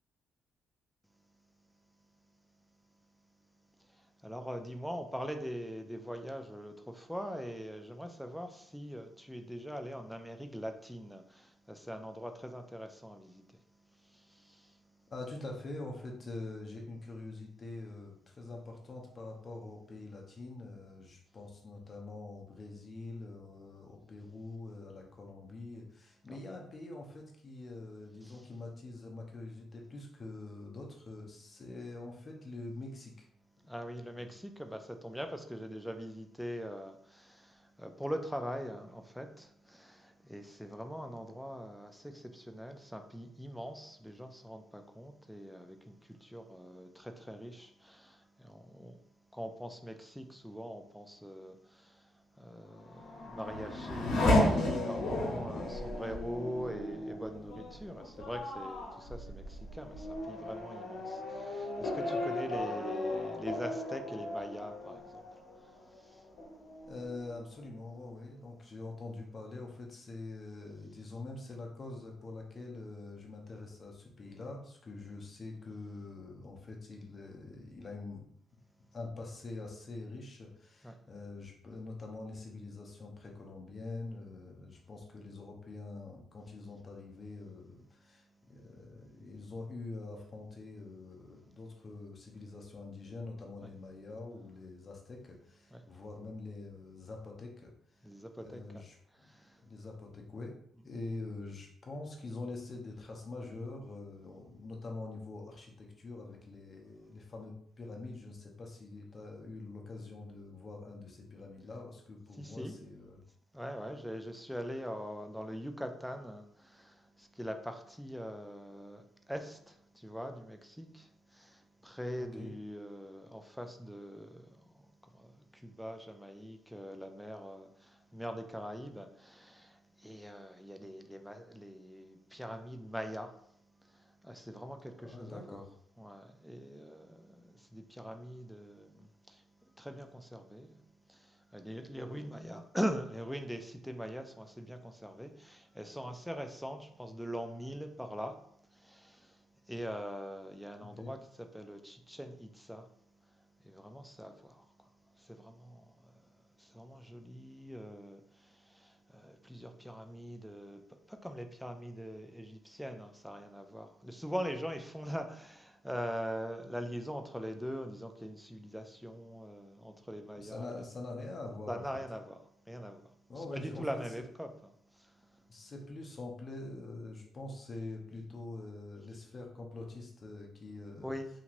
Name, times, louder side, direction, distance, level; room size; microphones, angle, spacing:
voice 1, 3.9-13.6 14.0-14.8 26.3-26.4 28.2-28.4 33.6-49.0 49.3-66.3 80.8-81.0 93.6-93.7 95.7-95.8 98.0-98.8 99.2-99.6 112.4-112.7 113.5-133.4 133.8-135.6 136.0-139.4 139.7-140.8 141.1-148.3 148.7-152.9 153.6-156.3 156.6-160.8 161.1-170.8 171.7-172.4 172.7-173.1 173.5-174.5 174.9-175.4 181.0-181.3, equal, ahead, 0.3 m, -43 dB
voice 2, 15.1-33.3 66.9-78.3 78.9-97.7 98.4-99.3 99.6-100.6 100.8-113.2 122.2-122.5 135.0-135.7 151.0-151.1 170.4-171.8 173.3-174.0 175.5-181.1, left 2 dB, 35° left, 0.7 m, -45 dB
Race car auto racing / Accelerating revving vroom, 52.7-66.0 66.4-67.1, left 1 dB, 80° left, 0.8 m, -34 dB
2.9 x 2.8 x 2.5 m
cardioid pair, 90°, 0 cm